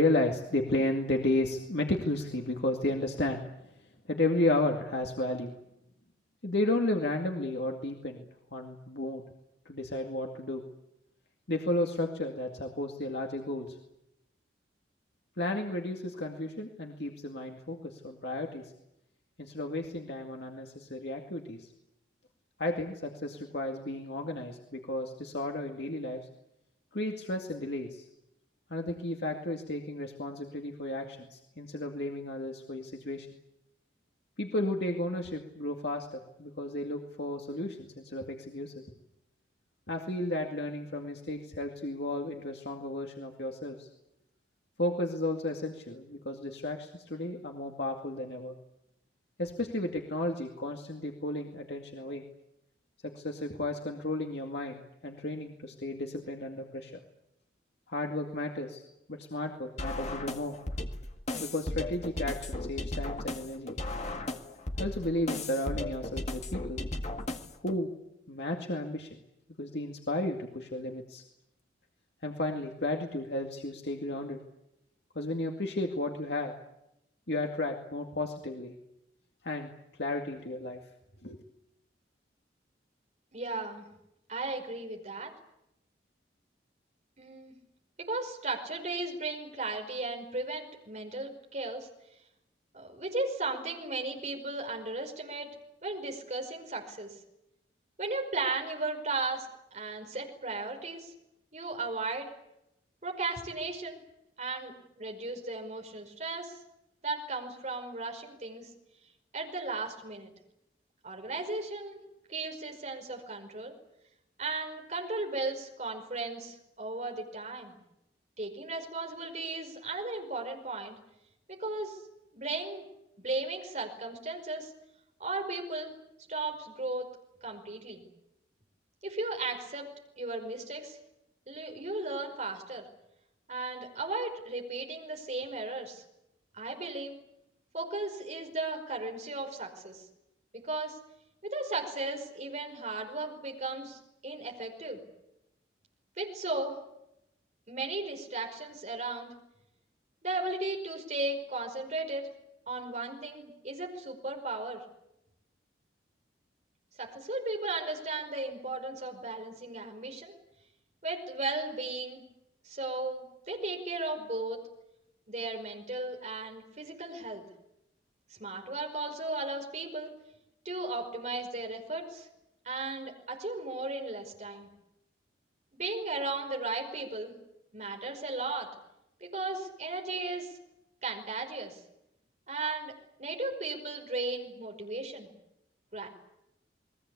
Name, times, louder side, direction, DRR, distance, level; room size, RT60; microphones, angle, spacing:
voice 1, 0.0-3.4 4.1-5.5 6.4-8.2 8.5-9.2 9.7-10.6 11.5-13.8 15.4-18.7 19.4-21.7 22.6-26.2 26.9-28.1 28.7-33.3 34.4-38.9 39.9-43.9 44.8-48.5 49.4-52.2 53.0-56.9 57.9-58.8 59.1-60.6 61.4-63.7 64.8-66.8 67.6-67.9 68.3-69.2 69.6-71.2 72.2-74.4 75.2-76.5 77.3-78.7 79.4-79.7 80.0-80.8 81.2-81.4, left 1 dB, 70° left, 2 dB, 2.2 m, -33 dB
sound 1, 59.8-67.8, left 1 dB, 40° left, 1.8 m, -36 dB
voice 2, 83.3-83.9 84.3-85.3 87.2-87.5 88.0-91.9 92.7-95.5 95.8-97.2 98.0-101.1 101.5-102.3 103.0-104.0 104.4-106.6 107.0-108.7 109.3-110.3 111.0-112.0 112.3-113.7 114.4-117.7 118.4-121.0 121.5-122.0 122.3-122.8 123.2-124.7 125.2-125.9 126.3-127.1 127.4-128.0 129.0-129.9 130.2-131.0 131.5-132.9 133.5-136.0 136.5-137.2 137.7-140.1 140.5-141.0 141.4-145.0 146.2-146.8 147.7-149.3 150.2-152.3 152.7-154.8 157.0-160.3 161.0-162.2 162.6-164.6 165.3-167.4 168.3-170.1 170.7-172.3 172.7-174.7 175.7-177.3 177.7-178.7 179.2-180.6 181.0-181.8 182.5-182.9 183.2-185.3 185.9-186.1, right 2 dB, 40° right, 2 dB, 5.3 m, -36 dB
29.5 x 21.0 x 8.4 m, 0.85 s
head